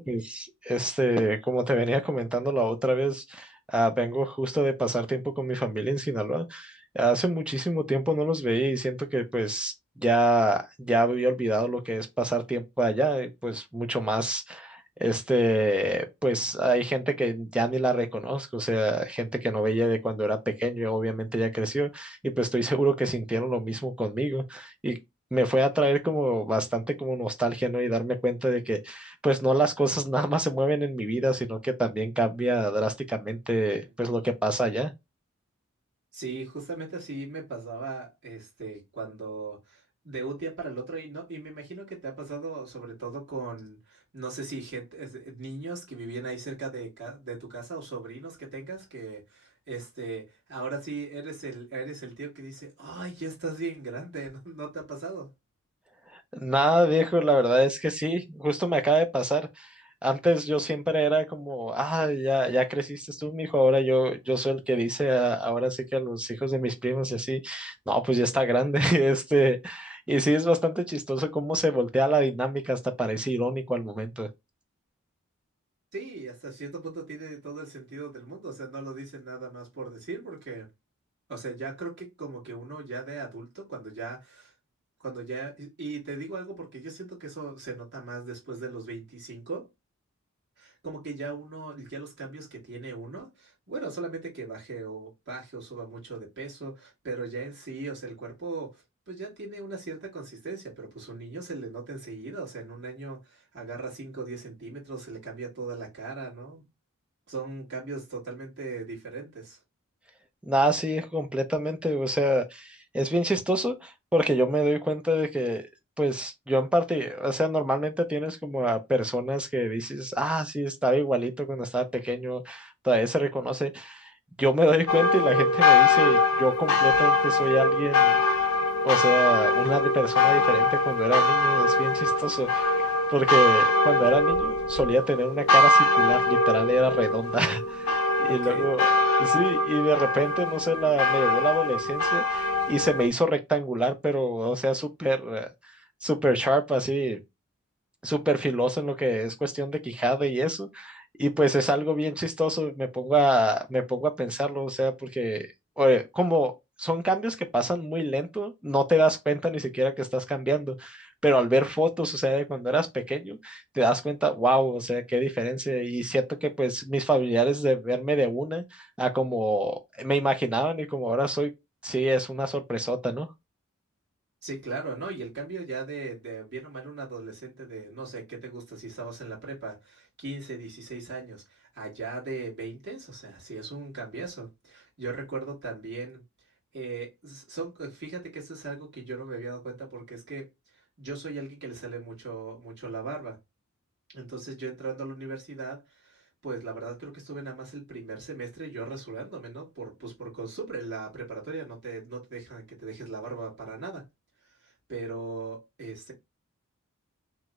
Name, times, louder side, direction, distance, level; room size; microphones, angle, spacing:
voice 1, 0.0-25.0 25.3-34.9 56.1-59.7 60.0-74.3 110.4-115.6 116.0-124.1 124.4-128.2 128.8-132.8 133.1-138.9 139.2-145.5 146.0-147.2 148.0-155.5 155.8-156.5 156.8-171.5 171.8-173.3, right 1 dB, 5° right, 0.4 m, -26 dB
voice 2, 36.1-55.3 75.9-80.7 81.3-84.5 85.0-89.7 90.6-106.7 107.3-109.6 138.3-138.7 174.4-186.2 186.7-190.5 190.7-193.4 194.1-204.0 204.6-206.1, right 4 dB, 55° right, 1.5 m, -38 dB
sound 1, 124.9-143.1, left 3 dB, 80° left, 0.5 m, -22 dB
2.9 x 2.0 x 3.5 m
head